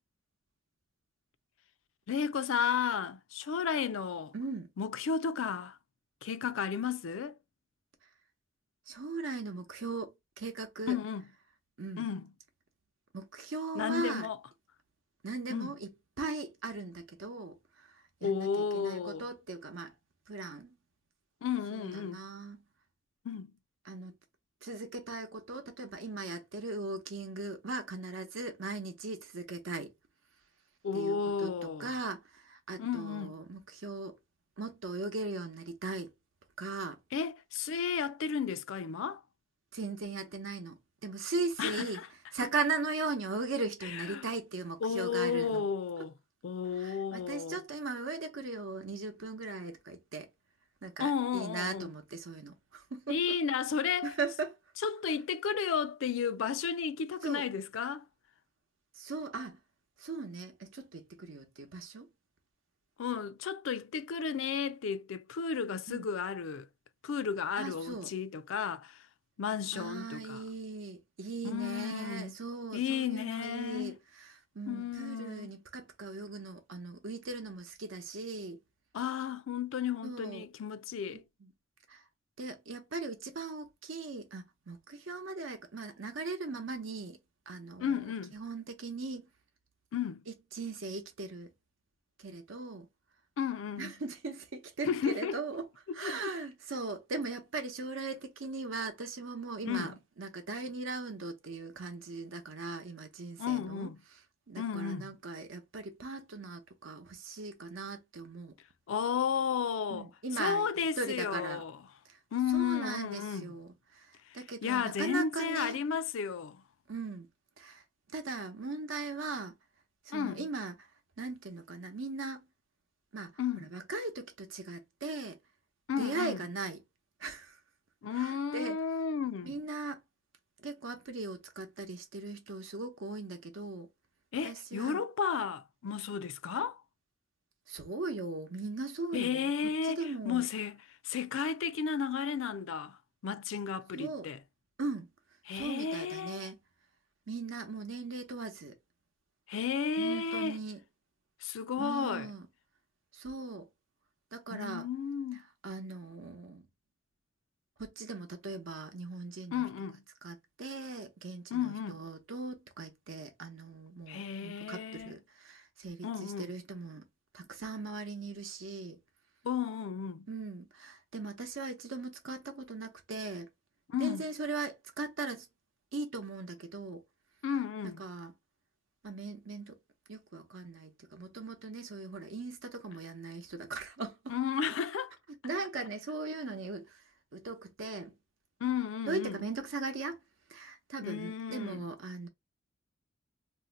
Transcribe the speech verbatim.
れいこさん、将来のうん。目標とか計画あります？将来の目標、計画。うんうん。うん。うん。目標は何でも。何でもいっうん。ぱいあるんだけど、おやんなきゃいけないことー。っていうか、まあ、プラン。うんうそうだんうん。な。うん。あの、続けたいこと、例えば今やってるウォーキングは必ず毎日続けたいっていうこととおー。か、あと、うんうん。目標、もっと泳げるようになりたいとか、え、水泳やってるんですか、今？全然やってないの。でもスイスイ魚のように泳げる人になりたいっていう目標があるの。おー。私ちょっおー。と今泳いでくるよにじゅっぷんぐらいとか言って、なんかうんいいなうんうんうん。と思ってそういうの。いいな、それ、ちょっと行ってくるよっていう場所に行きたくないそう、ですか？そう、あ、そうね。えちょっと行ってくるよっていう場所。うん、ちょっと行ってくるねって言って、プールがうん。すぐある、プールがああ、るおそう。家とか、マンションああ、とか。いい、ういいね。ん、そう、そいいういうのいね。い。ううん、プールにん。プカプカ泳ぐの、あの、浮いてるのも好きだし、ああ、本当に本当にそ気持ちいい。う。で、やっぱり一番大きい、あ、目標まではいか、まあ、流れるままに、あうんの、うん、基本的にうんい人生生きてるけれど、うんうん。人生生きてるけれど、そう、でもやっぱり将来的には私ももう今、うんなんかだいにラウンドっていう感じだから、今人う生の。んうんうだからんうん。なんかやっぱりパートナーとか欲しいかなって思う。うおー、ん、今そうです一人だから。よ。うんうそうなんでんうんうん。すよ。だけいや、どなかな全然ありかね、ますよ。うん。ただ問題は、そのうん今、なんていうのかな、みんな、まあ、ほら、うん若い時と違って、う出会いがんない。うで、ん。うーん。みんな結構アプリを使ったりしてる人すごく多いんだけど、え、ヨーロッ私は、パもそうですか？そうよ、みんなそうよ。こっちええー、もうでも、せ、世界的な流れなんだ。マッチングアプリっそう、て。うん、へそうみたいだえ、ね。みんなもう年齢問わず、本当へえ、に、すうごい。ん、そう。だうーから、ん。あのーこっちでも例えば日本人の人がうんうん。使って現地のうんうん。人ととか言って、あのへもう本当カップえ、ル成立してうんうん。る人もたくさん周りにいるし、うんうんうん。うん、でも私は一度も使ったことなくて、全然うんそれは使ったらいいと思うんだけど、うんうん。なんか、まあ、めん、めんどよくわかんないっていうか、もともとね、そういうほらインスタとかもやんない人だからうんなんかね、そういうのにう疎くて、うんうどういったかんうん。めんどくさがり屋多う分。でん。も、あの、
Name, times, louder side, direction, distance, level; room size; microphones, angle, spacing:
voice 1, 2.1-4.3 4.8-5.8 6.2-7.3 10.9-11.2 12.0-12.3 13.7-14.4 15.5-15.8 18.2-19.3 21.4-22.2 23.2-23.5 30.8-31.9 32.8-33.4 37.1-39.2 41.6-42.1 43.8-44.3 44.8-46.1 46.4-47.6 51.0-51.9 53.1-54.1 54.8-58.0 63.0-66.7 67.0-69.0 69.4-70.4 71.4-72.3 72.7-74.0 74.7-75.5 78.9-81.2 87.8-88.4 89.9-90.2 93.4-93.9 94.9-95.4 95.9-96.3 99.6-99.9 103.4-104.0 104.6-105.1 108.9-110.1 110.4-111.8 112.3-113.5 114.6-116.6 120.1-120.5 123.4-123.7 125.9-126.4 128.0-129.5 134.3-136.8 139.1-143.0 143.2-144.4 145.5-146.5 149.5-150.6 151.4-152.3 154.5-155.4 159.5-160.0 161.5-162.0 164.1-165.2 166.0-166.5 169.4-170.3 173.9-174.3 177.4-178.0 184.3-185.1 188.6-189.5 191.0-191.9, left 7 dB, 85° left, 0.4 m, -33 dB
voice 2, 4.3-4.7 8.9-11.0 11.8-12.1 13.1-14.3 15.2-15.9 16.2-17.6 18.2-19.9 20.3-20.8 21.7-22.6 23.9-24.1 24.6-29.9 30.9-34.2 34.6-36.1 36.6-37.0 39.7-42.0 42.3-45.6 46.8-50.3 50.8-53.2 54.0-54.6 57.2-57.5 59.0-59.6 60.0-62.1 65.9-66.0 67.6-68.1 69.7-73.9 74.5-78.6 80.0-80.4 81.1-81.5 81.9-82.0 82.4-87.2 87.5-89.3 90.5-91.5 92.2-92.9 93.8-95.7 95.9-103.9 104.5-108.5 109.9-110.6 111.0-111.6 112.1-112.2 112.5-113.7 113.9-114.1 114.3-115.8 116.9-117.3 117.6-117.8 118.1-119.6 120.1-120.7 121.2-122.5 123.1-123.3 123.7-125.4 126.0-126.8 127.2-127.6 128.1-128.8 129.4-130.0 130.6-133.9 134.4-135.0 137.7-139.5 139.8-140.4 143.9-144.3 144.8-145.1 145.5-146.6 147.3-148.7 150.0-150.8 151.8-152.5 153.1-153.7 154.3-154.9 155.6-156.7 157.8-159.6 160.2-167.0 167.3-169.0 170.3-173.5 174.0-175.5 175.9-177.0 178.0-178.3 179.0-179.8 180.1-184.3 185.4-187.0 187.3-188.1 189.1-190.2 190.5-192.3, right 3 dB, 85° right, 0.8 m, -39 dB
2.7 x 2.1 x 3.8 m
head